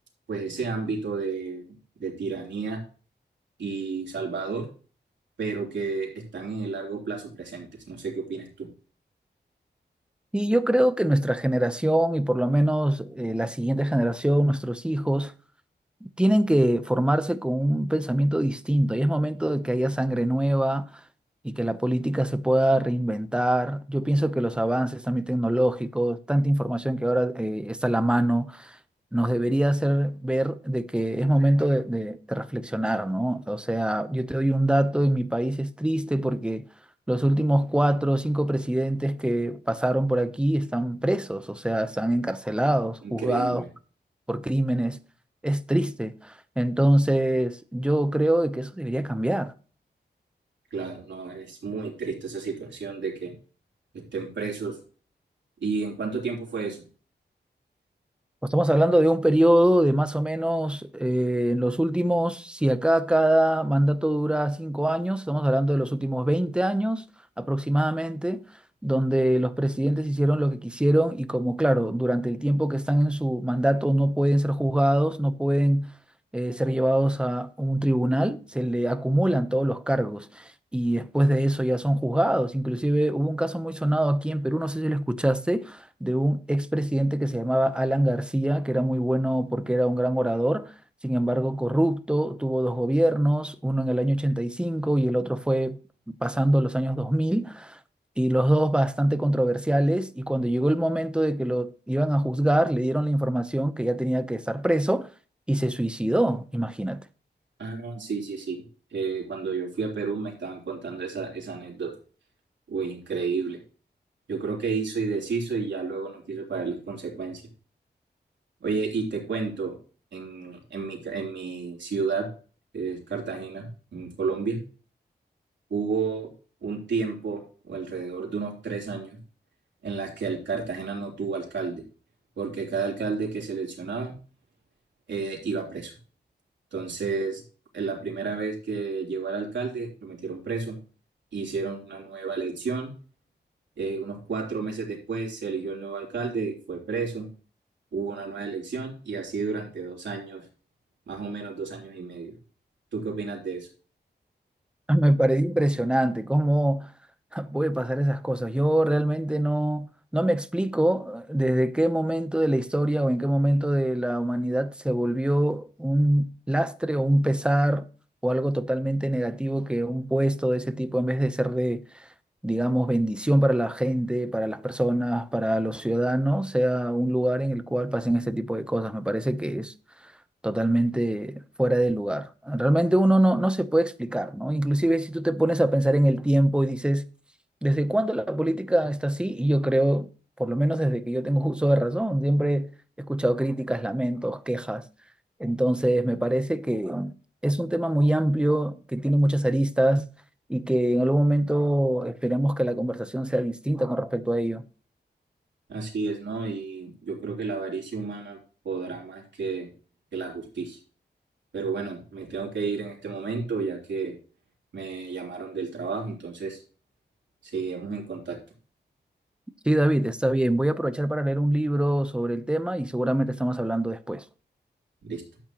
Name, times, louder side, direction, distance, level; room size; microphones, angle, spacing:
voice 1, 0.3-1.6 2.0-2.8 3.6-4.7 5.4-8.7 43.0-43.7 50.7-53.3 53.9-54.8 55.6-56.8 107.6-108.6 108.9-111.9 112.7-113.6 114.3-117.5 118.6-119.8 120.1-122.3 122.7-124.6 125.7-126.3 126.6-129.2 129.8-131.8 132.4-134.1 135.1-136.0 136.7-137.4 137.7-140.8 141.3-142.9 143.8-147.3 147.9-150.4 151.1-152.3 152.9-153.7 205.7-208.4 208.6-209.7 210.1-210.8 211.5-214.1 214.7-216.6 217.4-218.4 225.0-225.2, right 4 dB, 85° right, 3.3 m, -31 dB
voice 2, 10.3-15.3 16.0-20.9 21.4-28.8 29.1-36.6 37.1-43.6 44.3-45.0 45.4-49.5 58.4-67.0 67.4-68.4 68.8-75.9 76.3-90.7 91.0-95.8 96.1-97.8 98.2-105.1 105.5-107.0 154.9-156.9 157.3-159.9 160.1-167.9 168.2-172.1 172.4-179.7 180.4-187.1 187.6-190.1 190.4-192.7 193.0-194.8 195.4-197.1 197.4-200.1 200.5-204.6 219.6-224.2, right 1 dB, 5° right, 0.8 m, -24 dB
12.5 x 8.6 x 3.0 m
wide cardioid pair, 90°, 18 cm